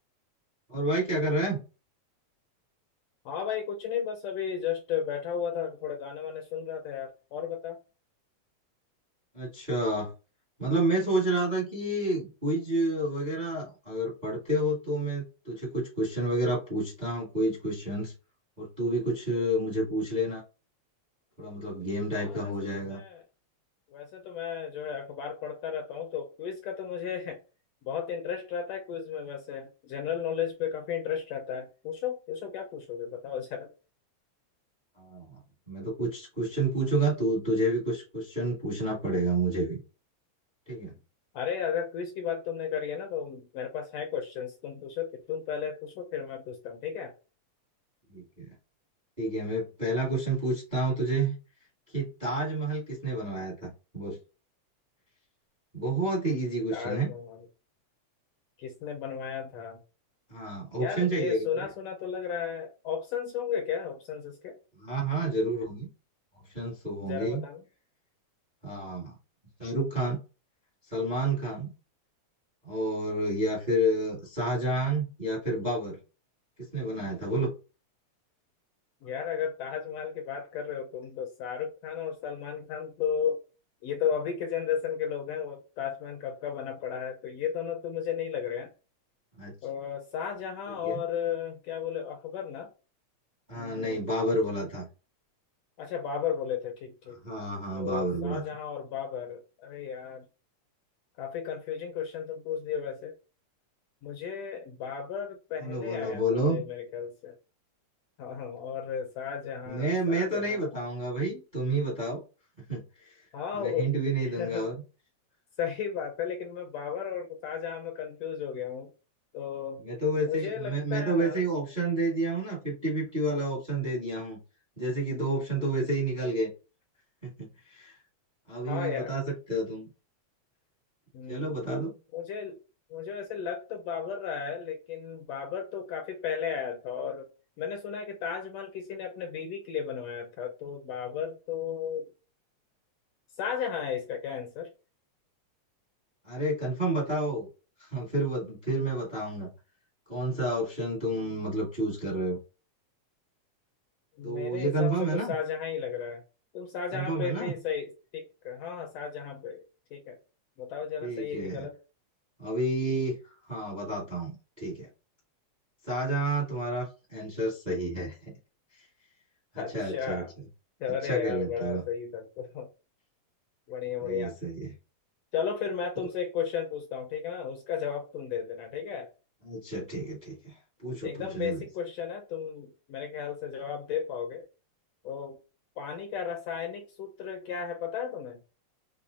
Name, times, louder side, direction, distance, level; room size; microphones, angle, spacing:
voice 1, 0.7-1.6 9.3-10.1 10.6-18.1 18.6-20.4 21.4-23.0 35.0-35.4 35.7-39.8 40.7-40.9 48.1-48.5 49.2-51.3 51.9-53.7 53.9-54.2 55.7-57.1 60.3-61.6 64.8-65.9 66.5-67.4 68.6-69.2 69.6-70.2 70.9-71.7 72.6-76.0 76.7-77.5 89.4-89.5 90.7-91.0 93.5-94.9 97.1-98.4 105.6-106.6 109.7-112.2 112.7-113.2 113.5-114.7 119.8-124.4 124.8-126.5 127.2-127.3 127.6-128.0 128.5-129.2 129.5-129.9 131.3-131.9 146.2-147.5 147.8-149.5 150.1-152.4 154.2-155.3 156.9-157.5 161.0-161.7 162.4-163.2 163.5-164.9 165.9-168.4 168.7-168.8 169.5-170.2 171.0-171.8 174.0-174.7 179.4-181.6, right 1 dB, 30° right, 0.8 m, -30 dB
voice 2, 3.2-7.8 22.2-23.2 23.9-27.4 27.8-33.7 41.3-47.1 56.7-57.4 58.6-59.8 60.8-64.6 67.0-67.6 79.0-83.4 83.8-88.7 89.6-92.7 93.5-94.0 95.8-97.2 97.7-100.2 101.2-103.2 104.0-107.3 108.2-110.6 113.3-113.9 114.2-114.7 115.6-118.9 119.3-119.8 120.3-121.4 128.7-129.2 131.1-131.6 132.1-132.6 132.9-137.3 137.6-142.1 143.4-144.7 154.2-156.2 156.5-159.6 159.9-160.2 160.6-161.7 169.6-170.3 170.8-172.7 173.7-174.4 175.3-179.1 181.0-184.5 185.0-185.4 185.8-188.4, left 7 dB, 75° left, 1.6 m, -34 dB
5.8 x 2.2 x 2.4 m
omnidirectional pair, 3.4 m